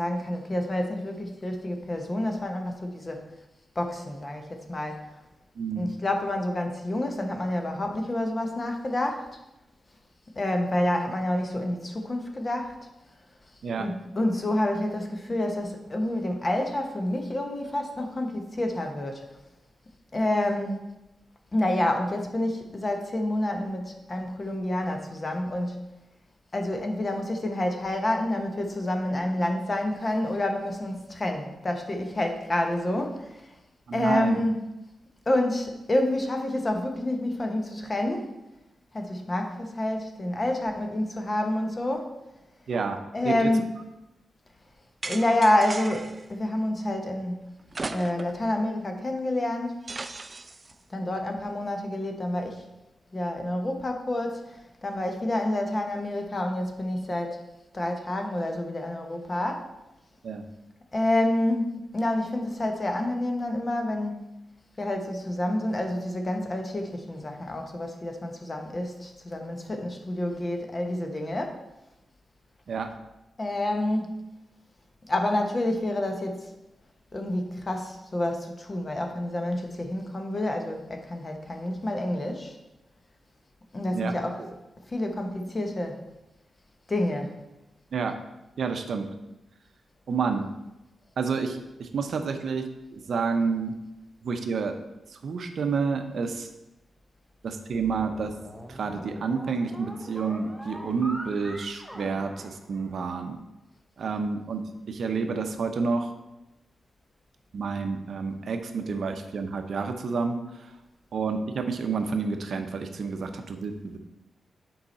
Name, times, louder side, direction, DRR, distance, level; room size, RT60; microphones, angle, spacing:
voice 1, 0.0-3.2 3.7-5.1 5.8-9.4 10.4-12.8 13.8-19.2 20.1-20.8 21.5-25.8 26.5-33.5 33.9-34.6 35.3-38.3 38.9-42.1 43.1-43.7 45.0-47.4 47.9-49.8 50.9-52.6 53.1-57.4 57.7-59.7 60.9-64.3 64.8-71.6 73.4-74.3 75.1-76.5 77.1-82.6 83.7-84.4 84.8-86.0 86.9-87.3, left 1 dB, 30° left, 4 dB, 0.9 m, -28 dB
voice 2, 5.6-5.9 13.6-13.9 33.9-34.4 42.7-43.3 60.2-60.4 72.7-72.9 83.9-84.1 87.9-88.1 88.6-89.1 90.1-90.5 91.2-92.6 92.9-93.7 94.2-94.7 95.1-96.5 97.4-98.3 98.7-103.3 104.0-104.6 104.9-106.1 107.5-110.7 111.1-114.0, right 5 dB, 65° right, 6 dB, 0.7 m, -29 dB
sound 1, 45.0-46.2 47.7-48.5 48.8-48.9 49.9-50.7, right 3 dB, 30° right, 0.3 m, -36 dB
sound 2, 97.7-103.2, equal, ahead, 0.7 m, -43 dB
7.8 x 4.7 x 4.2 m, 0.96 s
wide cardioid pair, 115°, 0 cm